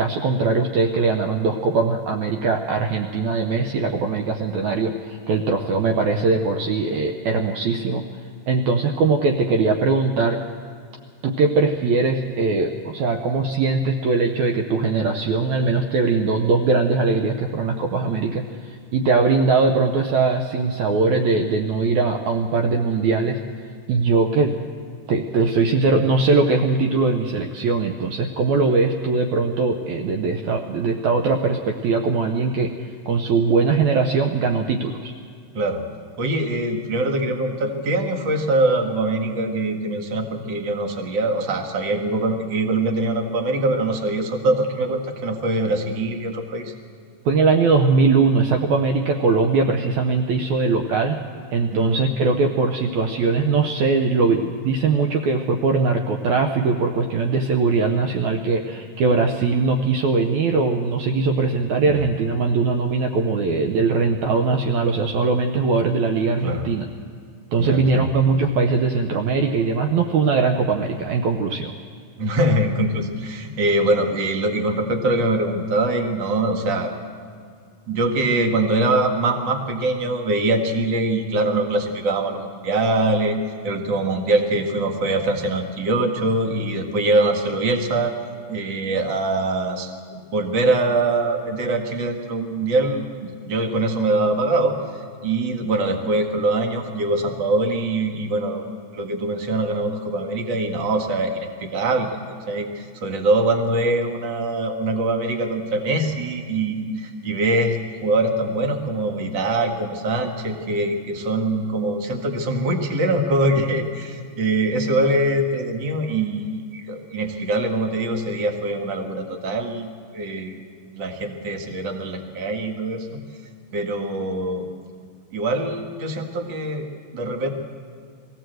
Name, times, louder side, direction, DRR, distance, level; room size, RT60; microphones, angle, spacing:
voice 1, 0.0-8.0 8.5-10.4 11.2-23.4 23.9-24.6 25.1-32.7 33.1-35.1 47.3-51.2 51.5-66.9 67.5-71.7, right 4 dB, 70° right, 4 dB, 2.0 m, -21 dB
voice 2, 36.2-46.7 51.7-51.9 61.9-62.0 66.4-66.6 67.6-68.1 72.2-76.9 77.9-83.4 83.6-88.1 88.5-94.7 95.2-98.7 98.9-102.2 102.5-107.8 108.0-119.9 120.1-120.6 121.0-123.1 123.7-124.6 125.3-126.9 127.1-127.5, right 2 dB, 45° right, 3 dB, 1.8 m, -23 dB
21.0 x 16.0 x 7.8 m, 2.2 s
omnidirectional pair, 3.9 m